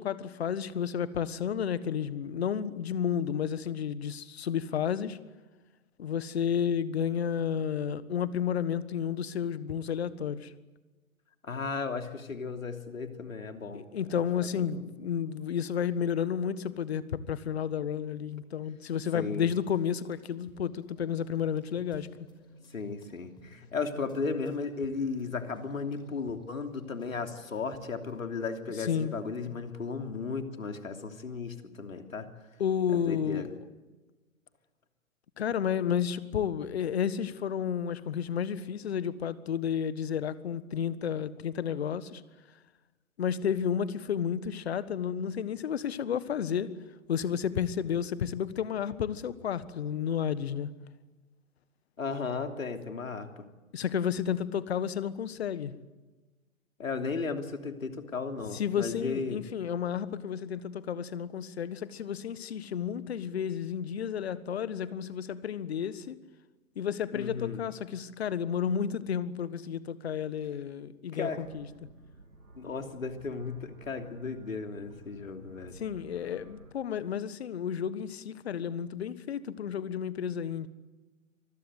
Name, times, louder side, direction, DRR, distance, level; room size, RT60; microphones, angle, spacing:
voice 1, 0.0-5.2 6.0-10.5 13.7-22.1 28.8-29.1 32.6-33.6 35.4-42.2 43.2-46.7 47.1-50.7 53.7-55.7 58.5-66.2 66.7-71.7 75.7-80.7, left 8 dB, 50° left, 16 dB, 1.5 m, -31 dB
voice 2, 11.4-13.8 14.7-14.8 19.1-19.4 22.7-32.3 33.1-33.5 52.0-53.4 56.8-59.4 67.1-67.6 71.1-71.4 72.6-75.7, left 4 dB, 70° left, 6 dB, 3.1 m, -35 dB
sound 1, 19.5-28.1, left 1 dB, 10° left, 5.8 m, -56 dB
sound 2, 71.3-76.7, right 2 dB, 90° right, 3.1 m, -53 dB
25.5 x 20.5 x 8.2 m, 1.2 s
figure-of-eight pair, 130°, 41 cm